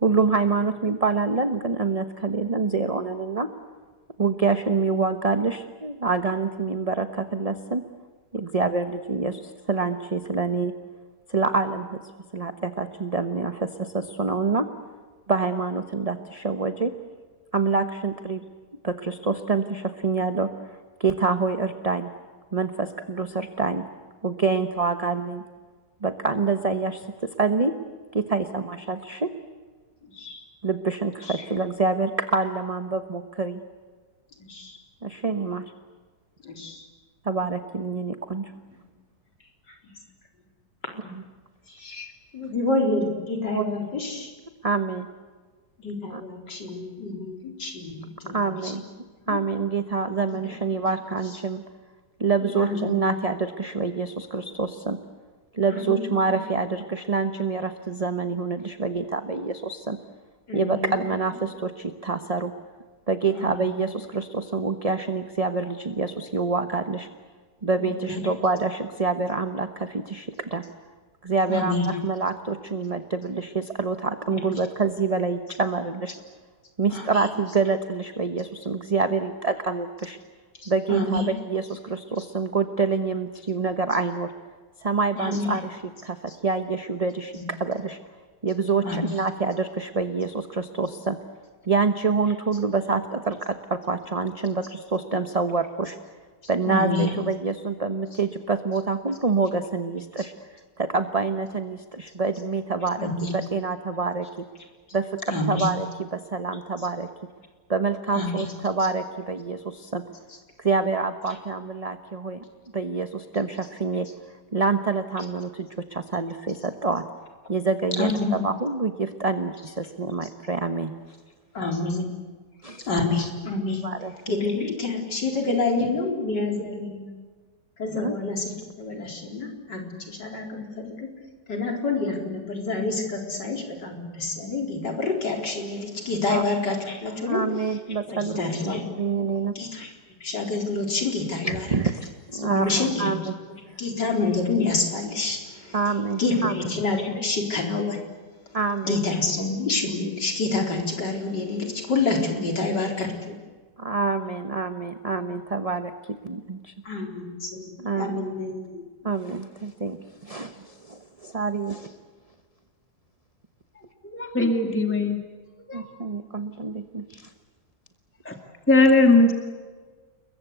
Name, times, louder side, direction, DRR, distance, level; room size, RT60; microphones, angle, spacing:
voice 1, 0.0-3.5 4.2-7.8 8.3-10.7 11.3-12.0 12.3-14.7 15.3-16.9 17.5-18.4 18.8-22.1 22.5-23.8 24.2-25.4 26.0-27.7 28.1-29.3 30.6-33.6 35.0-35.6 37.2-38.5 41.1-41.2 41.8-42.2 43.5-43.6 44.6-45.1 46.1-46.2 48.2-48.8 49.3-51.6 52.2-55.0 55.5-60.0 60.5-62.5 63.1-67.1 67.6-70.6 71.2-71.8 72.0-76.1 76.8-80.2 80.7-84.3 84.8-85.6 86.0-87.3 87.6-88.0 88.4-91.2 91.7-96.0 96.5-100.3 100.8-103.0 103.5-104.5 104.9-107.1 107.7-110.0 110.6-112.4 112.7-114.1 114.5-117.0 117.5-120.9 122.6-122.9 123.8-124.1 124.4-124.5 128.0-128.2 136.3-136.4 137.3-138.4 139.0-139.6 141.4-141.9 142.3-143.2 145.7-146.5 148.5-149.0 153.8-156.7 157.8-158.2 159.0-161.9 165.7-167.3, right 4 dB, 25° right, 8 dB, 1.0 m, -26 dB
voice 2, 30.1-30.4 31.2-31.4 34.4-34.8 36.4-36.9 38.5-38.8 39.7-40.0 41.7-42.0 42.3-44.3 45.8-48.8 49.3-49.4 50.3-50.5 51.2-51.4 52.4-53.1 55.7-56.4 60.5-61.0 63.3-63.7 67.8-68.2 71.5-72.0 76.9-77.3 80.6-81.3 85.2-85.5 86.3-86.4 87.3-87.5 88.8-89.0 96.6-97.2 100.2-100.3 103.0-103.3 105.3-105.7 108.1-108.5 110.3-110.4 111.3-111.4 115.2-115.3 118.0-118.5 121.5-122.1 122.8-123.9 124.3-127.2 127.8-131.1 131.5-137.8 138.1-138.8 139.5-139.9 140.2-141.7 142.3-148.0 148.5-148.6 148.8-153.4 156.8-158.8, left 3 dB, 90° left, 2 dB, 4.8 m, -28 dB
voice 3, 164.0-165.2 165.7-165.9 168.2-168.3 168.7-169.3, left 2 dB, 5° left, 4 dB, 2.2 m, -19 dB
29.0 x 22.5 x 8.3 m, 1.4 s
omnidirectional pair, 1.8 m